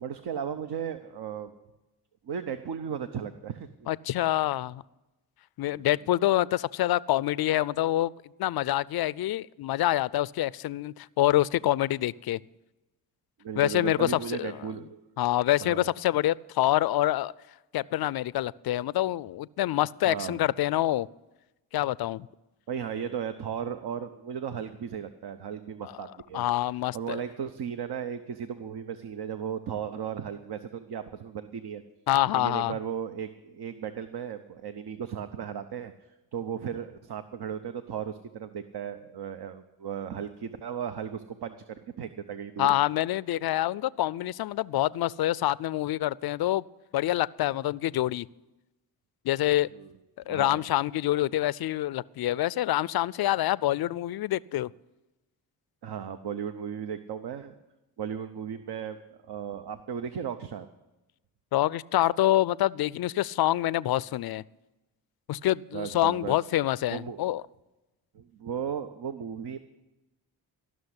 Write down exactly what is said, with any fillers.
But उसके अलावा मुझे अ, मुझे डेडपूल भी बहुत अच्छा लगता है। अच्छा। डेडपुल तो मतलब सबसे ज्यादा कॉमेडी है, मतलब वो इतना मजाकिया है कि मजा आ जाता है उसके एक्शन और उसकी कॉमेडी देख के। बिल्कुल वैसे बिल्कुल, मेरे को तभी सबसे, मुझे डेडपूल। हाँ वैसे मेरे को हाँ सबसे बढ़िया थॉर और कैप्टन अमेरिका लगते हैं, मतलब वो इतने मस्त एक्शन हाँ करते हैं ना वो, क्या बताऊं। भाई हाँ, ये तो है थॉर। और मुझे तो हल्क भी सही लगता है, हल्क भी मस्त आदमी है। हाँ और मस्त वो है। लाइक तो सीन है ना, एक किसी तो मूवी में सीन है जब वो थॉर और हल्क, वैसे तो उनकी आपस में बनती नहीं है, हाँ हाँ लेकिन एक बार वो हाँ एक एक बैटल में एनिमी को साथ में हराते हैं, तो वो फिर साथ में खड़े होते हैं, तो थॉर उसकी तरफ देखता है अ, अ, हल्क की तरफ, वह हल्क उसको पंच करके फेंक देता है कहीं हाँ दूर। हाँ मैंने देखा है उनका कॉम्बिनेशन, मतलब बहुत मस्त है, जो साथ में मूवी करते हैं तो बढ़िया लगता है, मतलब उनकी जोड़ी जैसे हम्म, राम हाँ। शाम की जोड़ी होती है वैसी लगती है। वैसे राम शाम से याद आया, बॉलीवुड मूवी भी देखते हो? हाँ हाँ, बॉलीवुड मूवी भी देखता हूँ मैं। बॉलीवुड मूवी में अ, आपने वो देखी रॉक स्टार? रॉक स्टार तो मतलब देखी नहीं, उसके सॉन्ग मैंने बहुत सुने हैं, उसके बस बस सॉन्ग बहुत बस फेमस है वो मु- वो। वो वो मूवी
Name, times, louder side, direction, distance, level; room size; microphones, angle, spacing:
voice 1, 0.0-1.5 2.2-3.7 5.7-5.8 13.4-15.0 15.6-15.9 20.0-20.4 22.7-26.4 26.9-31.8 32.3-35.9 36.3-42.7 49.7-49.9 50.2-50.6 55.8-57.5 58.0-60.7 65.7-66.4 66.9-67.2 68.1-69.6, right 8 dB, 55° right, 0.8 m, -36 dB
voice 2, 3.9-4.8 5.6-8.1 8.4-12.4 13.6-14.6 15.2-17.3 17.7-21.1 21.7-22.3 25.8-26.0 26.3-27.2 32.1-32.8 42.6-46.6 46.9-48.3 49.2-49.7 50.3-54.7 61.5-64.4 65.3-67.4, left 14 dB, 55° left, 0.5 m, -26 dB
14.5 x 6.3 x 9.7 m
supercardioid pair, 45°, 46 cm